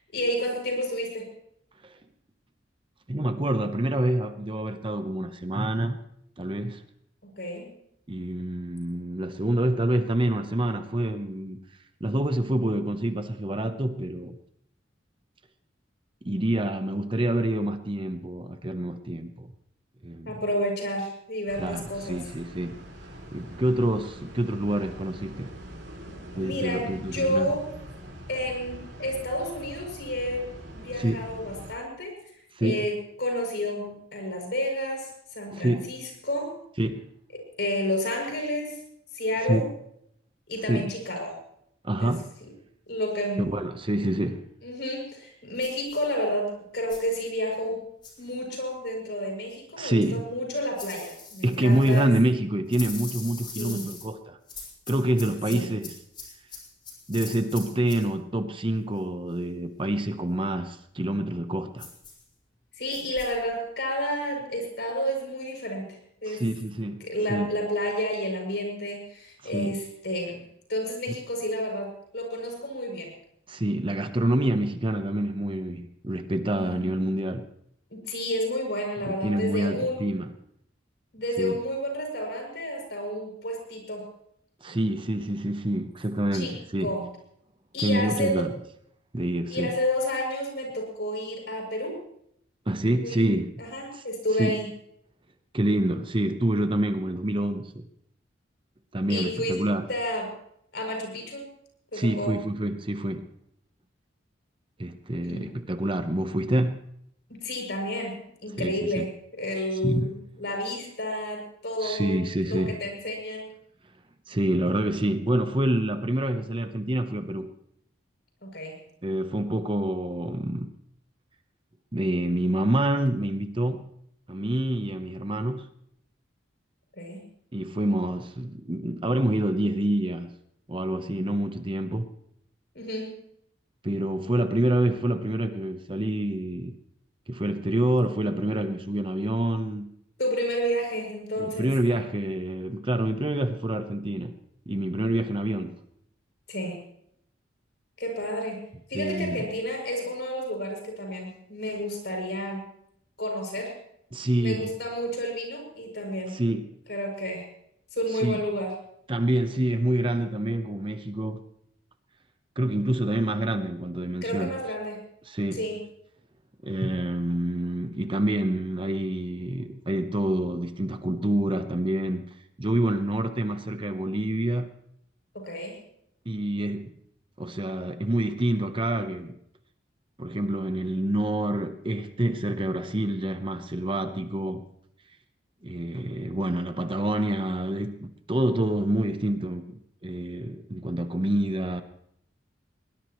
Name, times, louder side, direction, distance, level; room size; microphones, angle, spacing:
voice 1, 0.1-1.3 7.2-7.7 20.3-22.2 26.1-27.7 28.3-32.1 32.6-36.5 37.6-38.8 39.1-39.7 40.5-41.4 42.0-42.2 42.9-43.6 44.6-47.8 48.2-52.1 53.6-53.9 55.5-55.7 62.7-66.0 66.2-66.4 67.0-70.4 70.7-73.1 76.6-76.8 77.9-80.0 81.1-84.1 84.7-84.8 86.3-87.1 87.7-88.5 89.5-92.0 93.0-93.3 93.6-94.7 99.1-99.6 99.9-100.3 100.7-101.5 101.9-102.4 105.3-105.5 107.3-113.5 118.4-118.8 126.9-127.2 132.7-133.1 140.2-141.7 146.5-146.8 148.0-148.6 148.9-152.7 153.2-153.7 154.4-156.4 156.9-157.5 157.9-158.8 164.2-165.0 165.5-165.8 175.3-175.8, equal, 60° left, 7.4 m, -30 dB
voice 2, 3.1-6.0 6.4-6.8 8.1-11.6 12.0-14.4 16.2-19.5 20.0-20.3 21.6-22.8 23.3-25.5 26.3-27.5 31.0-31.2 32.5-32.8 35.5-35.9 36.8-37.1 39.5-39.6 40.6-40.9 41.8-42.3 43.5-44.5 49.8-50.2 51.4-54.4 54.9-55.9 57.1-61.9 66.3-67.5 69.4-69.8 73.5-77.5 79.0-80.3 81.4-81.6 84.6-86.9 87.8-88.5 89.1-89.7 92.7-93.5 93.9-94.0 94.4-94.5 95.5-97.8 98.9-99.9 101.9-103.3 104.8-106.8 108.6-109.0 109.8-110.1 111.8-112.8 114.3-117.5 119.0-120.7 121.9-123.9 124.3-125.7 127.5-130.3 130.7-132.1 133.8-136.8 137.3-139.9 141.4-144.3 144.7-145.8 148.9-149.4 154.1-154.7 156.3-156.7 158.2-158.4 159.1-161.4 162.6-164.6 165.3-165.6 166.6-174.7 176.2-176.9 177.4-179.3 180.2-184.6 185.6-191.8, right 1 dB, 25° right, 1.0 m, -27 dB
sound 1, 21.5-31.7, equal, 60° right, 4.9 m, -44 dB
sound 2, 45.6-46.0 46.9-47.1 48.0-48.3 50.8-52.1 52.7-54.1 54.5-58.1 61.8-62.2 62.9-63.3, left 5 dB, 25° left, 5.2 m, -42 dB
22.0 x 20.0 x 3.2 m
head